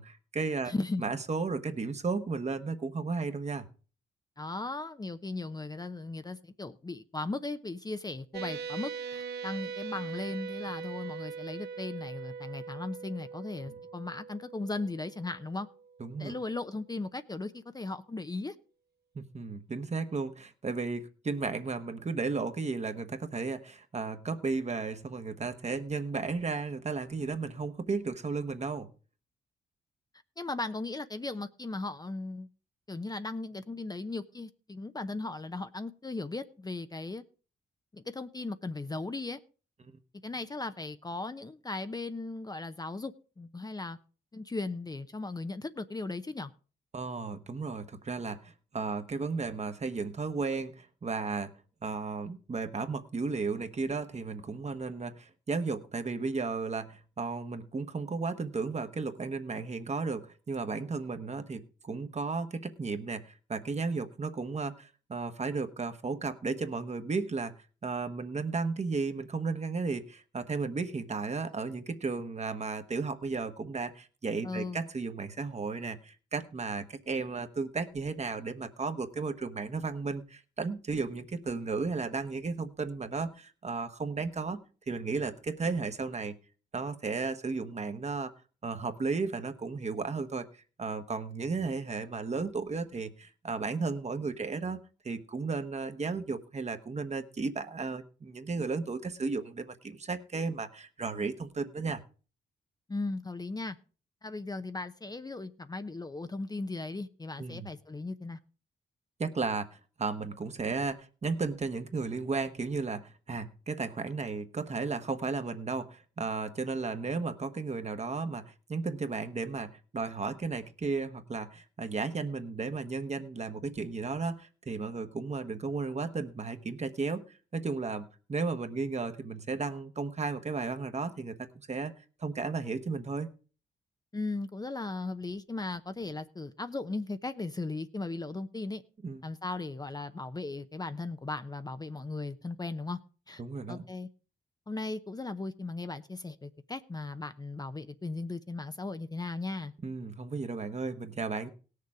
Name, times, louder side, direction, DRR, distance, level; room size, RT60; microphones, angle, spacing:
voice 1, 0.0-0.7 1.0-3.6 16.0-16.4 19.1-28.9 46.9-51.5 51.8-67.5 67.8-84.6 84.9-86.3 86.7-88.3 88.6-90.5 90.8-94.8 95.0-102.0 107.4-107.7 109.2-109.7 110.0-131.9 132.2-133.3 139.0-139.2 143.4-143.8 149.8-151.5, right 4 dB, 40° right, 8 dB, 1.3 m, -34 dB
voice 2, 0.7-1.0 4.4-15.7 16.2-18.5 30.4-32.5 32.9-37.2 37.9-39.4 40.2-44.0 44.3-46.5 74.4-74.8 102.9-103.8 104.2-108.4 134.1-138.8 139.2-143.0 143.3-143.4 143.7-144.1 144.7-149.7, left 3 dB, 20° left, 11 dB, 0.7 m, -37 dB
sound 1, 8.3-16.4, right 6 dB, 65° right, 1.4 m, -41 dB
17.5 x 6.7 x 4.9 m, 0.37 s
cardioid pair, 75°, 18 cm